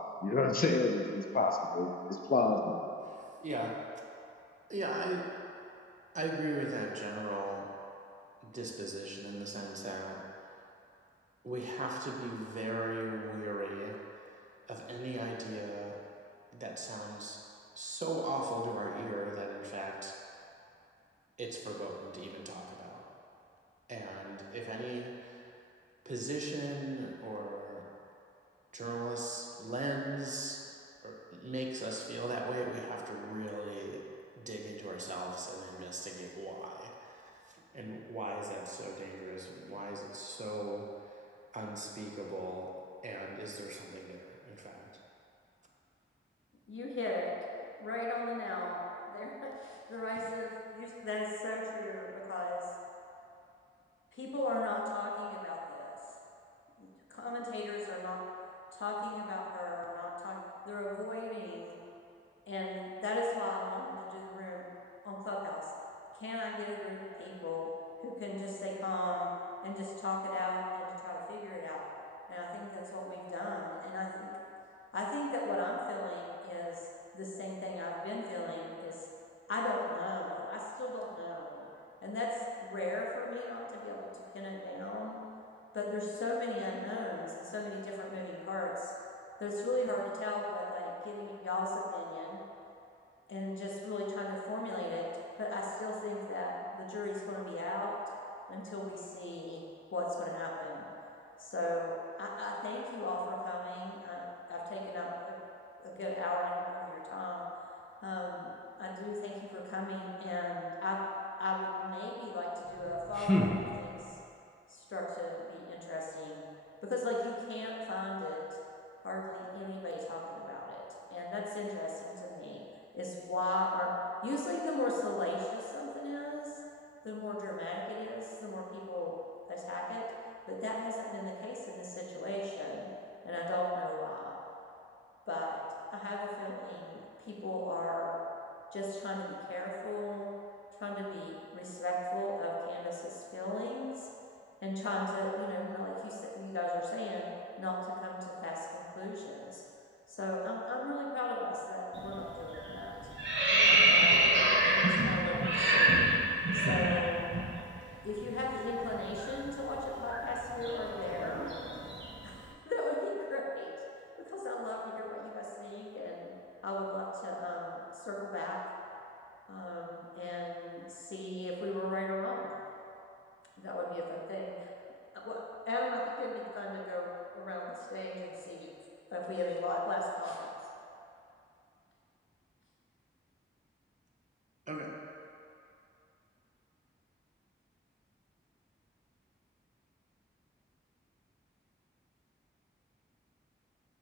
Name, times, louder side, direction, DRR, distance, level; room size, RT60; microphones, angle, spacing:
voice 1, 0.2-1.9 2.3-2.9, left 3 dB, 50° left, 3 dB, 0.5 m, -29 dB
voice 2, 3.0-3.7 4.7-5.3 6.1-7.7 8.4-10.2 11.4-16.0 16.5-17.4 17.8-20.1 21.4-23.0 23.9-25.5 26.0-27.8 28.7-30.6 31.0-34.0 34.4-41.3 41.5-42.8 43.0-44.9 184.7-184.9, right 1 dB, 40° right, 0 dB, 0.7 m, -39 dB
voice 3, 46.7-47.3 47.8-52.6 54.1-56.0 56.8-58.2 58.7-60.4 60.6-61.8 62.5-64.6 65.0-65.6 66.1-67.7 68.0-69.3 69.6-71.8 72.3-74.3 74.9-76.8 77.1-79.0 79.5-81.7 82.0-82.3 82.6-84.0 84.3-85.2 85.7-88.9 89.4-92.4 93.3-95.1 95.4-98.0 98.5-99.6 99.9-100.9 101.4-104.2 104.5-105.4 105.8-107.4 108.0-111.0 111.4-114.0 114.7-116.4 116.8-118.4 119.0-120.8 121.1-122.6 122.9-123.9 124.2-126.5 127.0-129.1 129.5-130.1 130.5-132.9 133.2-134.3 135.3-135.6 135.9-138.2 138.7-140.3 140.8-144.1 144.6-147.3 147.6-149.6 150.1-153.0 153.5-156.1 156.5-157.3 158.0-161.5 162.2-162.4 162.7-163.7 164.2-166.3 166.6-168.6 169.5-172.5 173.6-174.7 175.1-178.7 179.1-180.5, left 2 dB, 90° left, -2 dB, 0.8 m, -37 dB
sound 1, 112.6-114.3, left 1 dB, 5° left, 0.6 m, -33 dB
sound 2, 151.9-152.2 152.5-157.5 157.8-157.9 158.3-162.3, right 1 dB, 70° right, 0.9 m, -27 dB
6.5 x 3.3 x 4.4 m, 2.6 s
wide cardioid pair, 65°, 20 cm